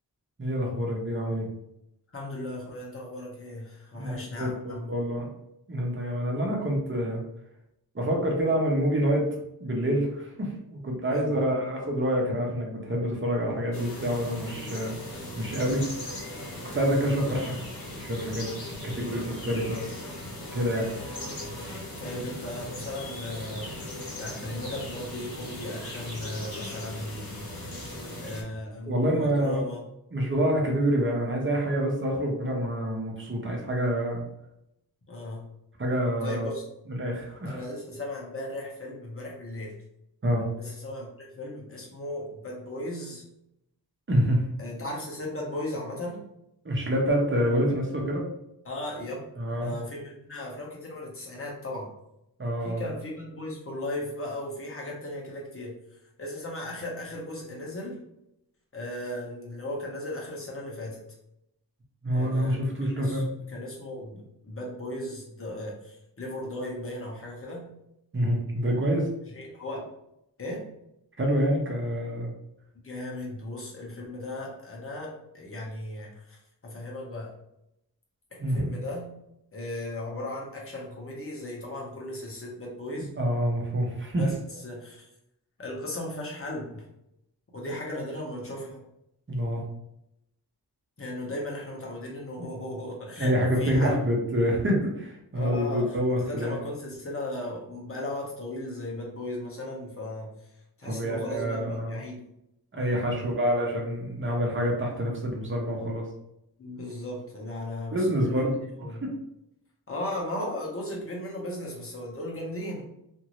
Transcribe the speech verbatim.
ايه الاخبار يا كبير، عامل ايه؟ الحمد لله يا اخويا، انت اخبارك ايه؟ وحشني يا عم مبسوط محمد. والله. انت يعني اللي انا كنت بفكر كده اعمل موفي نايت بالليل. وكنت عايز حلو. اخد رايك، انا عارف انك بتحب تتفرج على حاجات وبتاع، وانا مش مش قوي. كنت عايزك كده شويه ترشح لي شويه حاجات، كاتيجوريز مختلفه كده يعني. طيب انت مثلا آه، يعني مودك اللي هو ايه، كوميدي اكشن آه، مثلا والله آه، ما دراما. مش بدور على كاتيجوري بقى، انا عايز اي حاجه بس اخرج منها وانا مبسوط، عايز حاجه اه. حاجه طيب بص، من الاخر. انا لسه سامع امبارح فيلم امبارح بالليل. اه. لسه سامع امبارح فيلم اسمه باد بويز. انت عارف سلسلة باد بويز عامة؟ مش اللي هي بتاعت ويل سميث وكده؟ اه يب. اه. آه في منها افلام كتير من التسعينات طبعا. في اه. كان في باد بويز فور لايف بقى، وفي حاجات تانية كده كتير. لسه سامع اخر اخر جزء نزل، آه، اللي هو كان نازل اخر السنه اللي فاتت. هو انا ما آه، شفتوش كان ده فعلا. اس- كان اسمه باد بويز ليف اور داي باين او حاجه كده. مهم. ده كويس. ماشي هو. ايه. حلو يعني ك جامد. بص الفيلم ده انا يعني هفهمك بقى. مهم. الفيلم ده آه، عباره عن اكشن كوميدي زي طبعا كل سلسله باد بويز. اه مفهوم. بس القصه ما فيهاش حلب، ودي حاجه نادره لما بتشوفها. اه. لانه يعني دايما احنا متعودين انه اي حاجه في بتنجح حلب. بت اه اه وبتبوظ في وبالذات لما الاخر. تكون سلسلة بقالها وقت طويل زي باد بويز مثلا، فتحس اه انه يعني خلاص بقى بقى آه، بيعيد. اي حشو بقى علشان نعمل حاجه تحت نفس المسمى وخلاص. بالظبط. لا لا بس بيزنس دول برضه. جامدين أوي. اه، ما هو جزء كبير منه بيزنس، بس دول جامدين.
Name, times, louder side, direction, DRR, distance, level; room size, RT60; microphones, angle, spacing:
voice 1, 0.4-1.5 3.9-5.3 5.7-7.2 7.9-9.3 9.6-15.0 15.4-15.8 16.7-17.5 18.0-19.8 20.5-20.9 28.9-29.7 30.1-34.2 35.8-36.5 36.9-37.6 40.2-40.4 44.1-44.4 46.6-48.3 49.4-49.7 52.4-52.8 62.0-63.3 68.1-69.1 71.2-72.3 78.4-78.6 83.2-84.3 89.3-89.6 93.2-96.5 100.8-102.0 102.8-106.0 107.9-108.5 109.0-109.1, equal, 30° right, -1 dB, 0.8 m, -27 dB
voice 2, 2.1-4.9 6.3-6.5 11.1-11.4 17.3-17.5 22.0-23.7 24.1-27.4 28.2-29.8 35.1-35.4 36.2-36.6 37.4-39.7 40.6-43.2 44.6-46.2 48.6-49.3 49.6-51.9 52.6-55.8 56.2-58.0 58.7-61.0 62.1-62.6 62.9-67.6 69.3-69.9 70.4-70.6 72.8-77.3 78.3-79.1 79.5-83.1 84.2-85.1 85.6-86.9 87.5-88.8 91.0-94.1 94.4-94.6 95.3-100.3 100.8-102.2 102.7-103.2 106.6-108.5 108.8-109.0 109.9-112.8, left 1 dB, 35° left, -3 dB, 1.0 m, -36 dB
sound 1, 13.7-28.4, left 1 dB, 70° left, 1.1 m, -38 dB
2.7 x 2.6 x 3.0 m, 0.81 s
wide cardioid pair, 100°, 39 cm